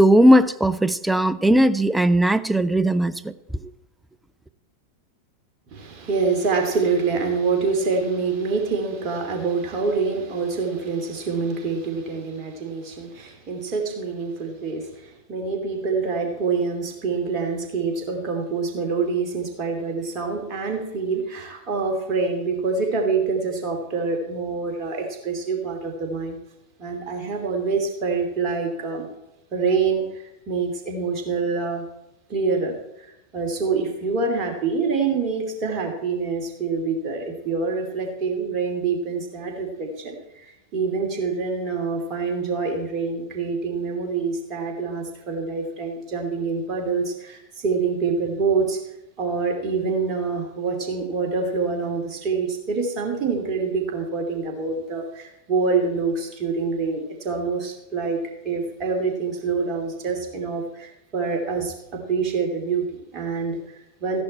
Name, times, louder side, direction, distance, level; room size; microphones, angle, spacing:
voice 1, 0.0-3.3 3.6-3.7, right 1 dB, 5° right, 0.5 m, -18 dB
voice 2, 5.7-26.4 26.8-29.1 29.5-31.8 32.3-32.7 33.3-48.8 49.2-58.2 58.4-64.2, right 4 dB, 35° right, 2.8 m, -26 dB
14.0 x 10.5 x 4.3 m
figure-of-eight pair, 90°, 0 cm